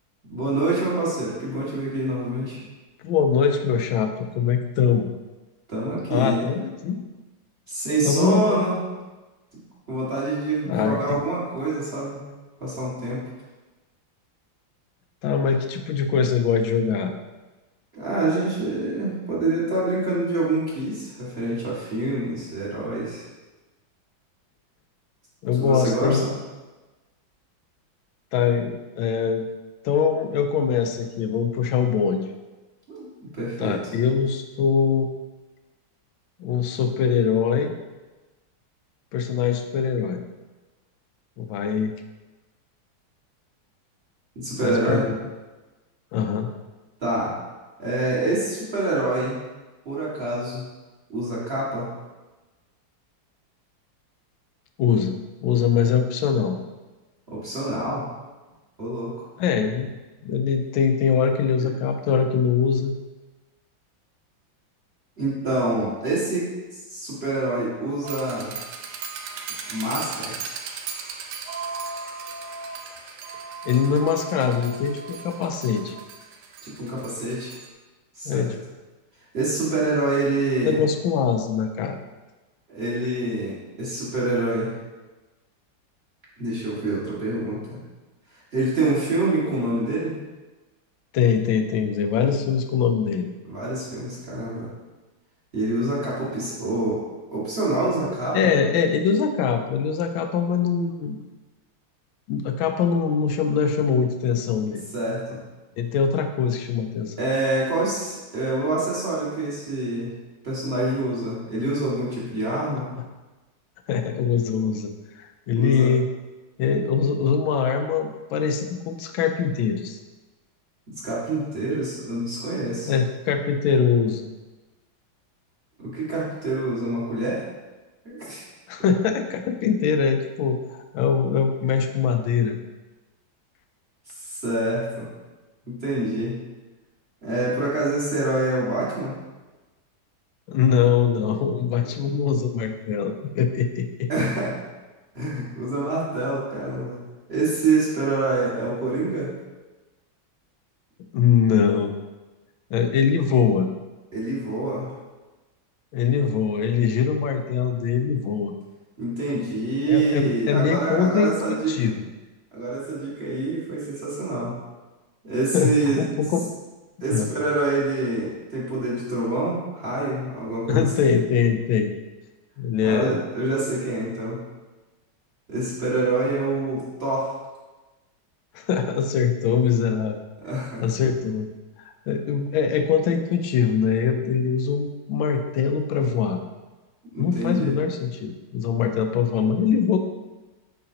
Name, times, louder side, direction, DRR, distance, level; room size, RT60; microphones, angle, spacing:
voice 1, 0.2-2.6 5.7-6.5 7.7-8.8 9.9-12.2 12.6-13.2 17.9-23.2 25.6-26.3 32.9-33.9 44.4-45.1 47.0-47.3 47.8-49.4 49.9-50.6 51.1-51.9 57.3-58.0 58.8-59.1 61.6-61.7 65.2-68.5 69.7-70.3 76.6-77.6 78.2-78.5 79.3-80.8 82.7-84.7 86.4-87.8 88.5-90.2 93.5-94.7 95.5-97.0 97.3-98.5 104.9-105.4 107.2-110.1 110.4-112.9 115.6-115.9 121.0-122.9 125.8-127.4 128.0-128.4 134.1-135.1 135.6-136.4 137.2-139.1 141.8-141.9 144.1-144.5 145.1-147.0 147.3-149.3 154.1-154.9 159.0-161.9 162.5-164.5 165.2-166.3 167.0-171.0 172.8-174.4 175.5-177.4 180.4-180.8 187.1-187.7, right 2 dB, 30° right, -7 dB, 2.1 m, -26 dB
voice 2, 3.0-4.1 4.4-5.1 6.1-7.0 8.0-8.7 10.7-11.2 15.2-17.1 25.4-26.2 28.3-29.5 29.8-32.3 33.6-35.1 36.4-37.7 39.1-40.2 41.4-41.9 44.6-45.2 46.1-46.5 54.8-56.6 59.4-59.9 60.2-62.9 73.7-76.0 78.3-78.6 80.6-82.0 91.1-93.3 98.3-101.2 102.3-104.8 105.8-107.3 113.9-116.1 116.6-120.0 122.9-124.3 128.7-132.5 140.5-144.1 151.1-151.9 152.7-153.7 155.9-158.5 159.9-162.0 165.5-166.5 167.1-167.3 170.7-171.9 172.6-173.2 178.5-180.2 180.5-181.5 182.1-186.4 187.2-190.0, left 7 dB, 80° left, 6 dB, 1.4 m, -22 dB
sound 1, 68.0-77.7, right 5 dB, 80° right, 1.4 m, -36 dB
9.7 x 4.2 x 2.8 m, 1.2 s
omnidirectional pair, 2.2 m